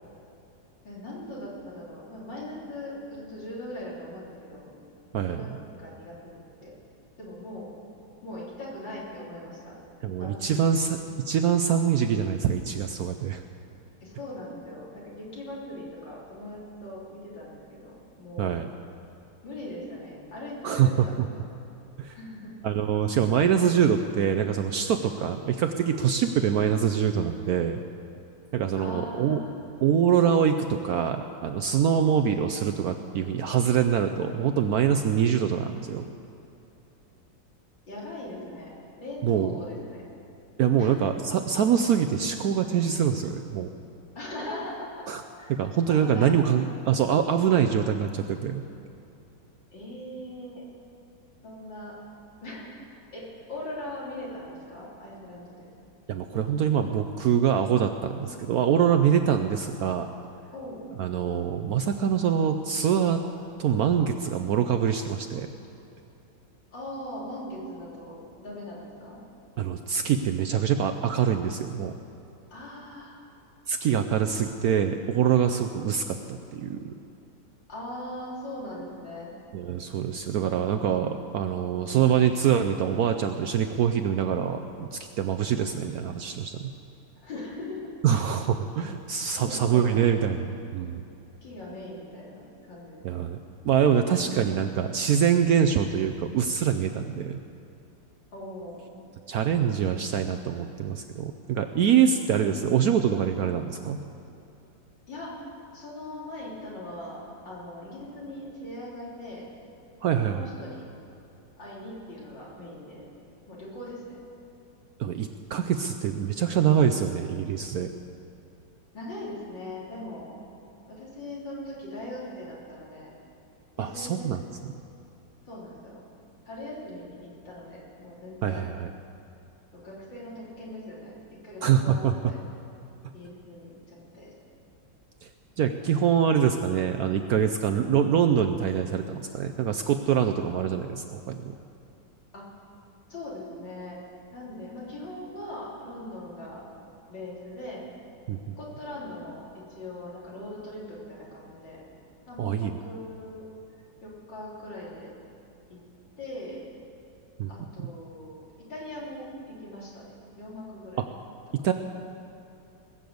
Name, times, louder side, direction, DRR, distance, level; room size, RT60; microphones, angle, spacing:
voice 1, 0.8-4.7 5.3-5.5 5.8-6.7 7.2-7.7 8.2-9.7 10.2-10.7 14.0-18.6 19.4-21.1 22.1-22.5 28.8-29.5 37.9-40.0 40.8-41.0 44.2-45.1 45.4-45.6 45.9-46.3 49.7-50.6 51.4-52.0 52.4-55.7 60.5-60.9 66.7-69.2 72.5-73.1 74.0-74.1 74.4-74.6 77.7-79.3 87.2-87.8 89.4-90.1 91.4-93.0 94.1-94.6 98.3-98.8 105.1-105.3 105.7-109.4 110.2-110.8 111.6-113.1 113.5-114.2 118.9-120.3 120.9-123.1 123.8-124.3 125.5-126.0 126.5-128.6 129.7-131.1 131.4-132.4 133.1-134.3 142.3-142.5 143.1-144.0 144.3-146.6 147.1-147.9 148.6-151.8 152.3-153.5 154.0-155.1 155.7-155.8 156.2-156.6 157.5-158.4 158.7-161.1, left 1 dB, 75° left, -6 dB, 4.0 m, -40 dB
voice 2, 5.1-5.6 10.0-11.0 11.2-13.4 18.4-18.7 20.6-21.1 22.0-22.1 22.6-27.8 28.5-29.4 29.8-36.1 39.2-39.5 40.6-43.7 45.1-45.2 45.5-48.6 56.1-60.1 61.0-63.2 63.6-65.5 69.6-71.9 73.7-76.9 79.5-86.7 88.0-91.0 93.0-97.4 99.3-104.0 110.0-110.5 115.0-117.9 123.8-124.4 128.4-128.9 131.6-132.1 135.6-141.5 148.3-148.5 152.4-152.8 157.4-157.5 157.8-157.9 161.0-161.1 161.5-161.7, right 8 dB, 70° right, 7 dB, 0.9 m, -24 dB
20.0 x 7.0 x 7.8 m, 2.8 s
omnidirectional pair, 2.0 m